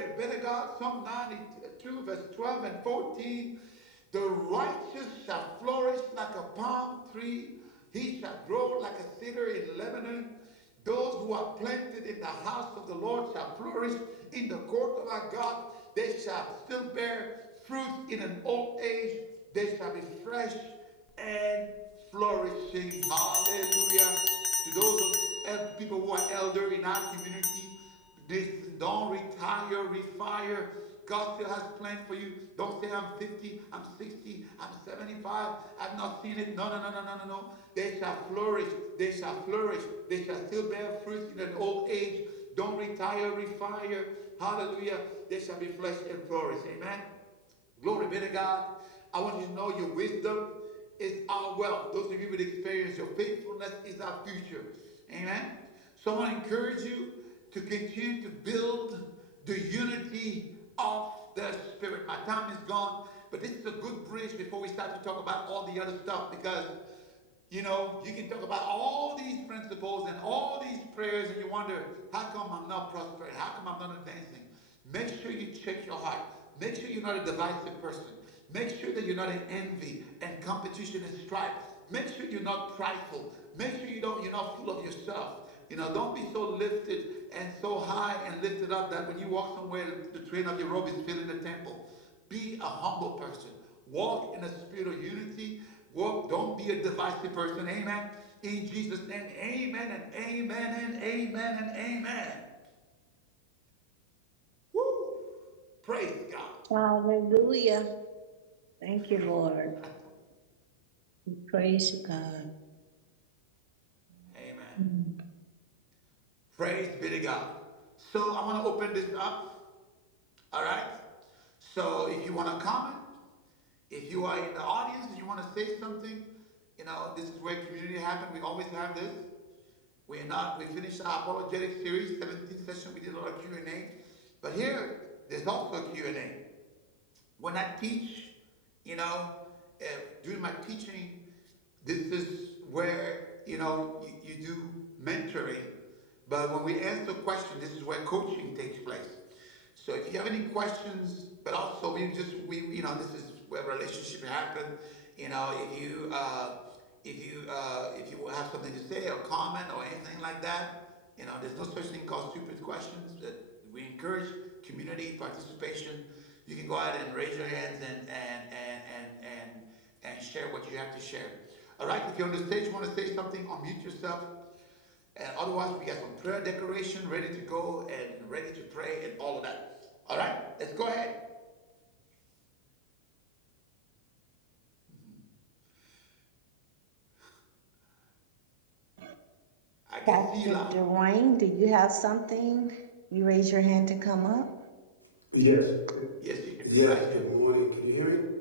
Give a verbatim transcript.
Pentecost, Psalm ninety-two, verse twelve and fourteen. The righteous shall flourish like a palm tree. He shall grow like a cedar in Lebanon. Those who are planted in the house of the Lord shall flourish in the court of our God. They shall still bear fruit in an old age. They shall be fresh and flourishing. Hallelujah. To those of people who are elder in our community, this, don't retire, refire. God still has plans for you. Don't say I'm fifty, I'm sixty, I'm seventy-five, I've not seen it. No, no, no, no, no, no, no. They shall flourish. They shall flourish. They shall still bear fruit in an old age. Don't retire, refire. Hallelujah. They shall be flesh and flourish. Amen. Glory be to God. I want you to know your wisdom is our wealth. Those of you with experience, your faithfulness is our future. Amen. So I want to encourage you to continue to build the unity of the Spirit. My time is gone, but this is a good bridge before we start to talk about all the other stuff, because, you know, you can talk about all these principles and all these prayers and you wonder, how come I'm not prospering? How come I'm not advancing? Make sure you check your heart. Make sure you're not a divisive person. Make sure that you're not in envy and competition and strife. Make sure you're not prideful. Make sure you don't, you're not full of yourself. You know, don't be so lifted and so high and lifted up that when you walk somewhere, the train of your robe is filling the temple. Be a humble person. Walk in a spirit of unity. Walk, don't be a divisive person. Amen. In Jesus' name, amen and amen and amen and amen. Woo! Praise God. Hallelujah. Thank you, Lord. We praise God. Amen. Mm. Praise be to God. So I want to open this up. All right. So if you want to comment, if you are in the audience and you want to say something, you know, this is where community happens. We always have this. We're not, we finished our apologetic series, seventeenth session. We did a lot of Q and A. But here, there's also a Q and A. When I teach, you know, uh, during my teaching, this is where, you know, you, you do mentoring. But when we answer questions, this is where coaching takes place. So if you have any questions, but also we just, we, you know, this is where relationship happens. You know, if you, uh, if you, uh, if you have something to say or comment or anything like that, you know, there's no such thing called stupid questions. That we encourage community participation. You can go out and raise your hands and and and and and, and share what you have to share. All right. If you're on the stage, you want to say something, unmute yourself. And otherwise, we got some prayer decoration ready to go and ready to pray and all of that. All right, let's go ahead. I can see Pastor Dwayne, do you have something? You raise your hand to come up. Yes. Yes. You can. Yes. Good morning. Can you hear me?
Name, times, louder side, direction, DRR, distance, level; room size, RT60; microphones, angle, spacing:
voice 1, 0.0-19.2 19.5-20.7 21.2-21.7 22.1-24.1 24.6-25.2 25.4-38.7 39.0-44.1 44.4-47.0 47.8-50.5 51.0-55.5 55.8-57.1 57.5-59.1 59.4-60.4 60.8-67.0 67.5-71.9 72.1-93.5 93.9-102.4 104.7-105.1 105.8-106.6 109.8-109.9 114.3-114.8 116.5-117.5 118.0-119.6 120.5-121.0 121.3-123.0 123.9-126.2 126.8-129.2 130.1-134.9 135.3-136.4 137.4-138.3 138.8-139.3 139.8-141.2 141.8-145.7 146.3-156.5 157.0-160.7 161.2-163.3 163.6-164.3 164.6-169.6 170.0-174.3 174.7-174.8 175.2-179.6 180.0-181.1 184.9-185.2 185.8-186.0 187.2-187.3 189.9-190.8 196.2-197.2, right 3 dB, 20° right, 1 dB, 1.4 m, -35 dB
Bell, 22.9-25.6 26.2-26.5 26.9-27.7, left 3 dB, 15° left, 0.7 m, -30 dB
voice 2, 106.7-107.9 108.8-109.7 111.3-112.5 114.8-115.1 189.0-189.1 190.1-192.8 193.1-194.5, right 9 dB, 55° right, 11 dB, 0.6 m, -26 dB
voice 3, 195.3-196.0 196.6-198.2, left 1 dB, 90° right, 2 dB, 1.1 m, -25 dB
8.3 x 4.7 x 5.5 m, 1.3 s
figure-of-eight pair, 90°, 0 cm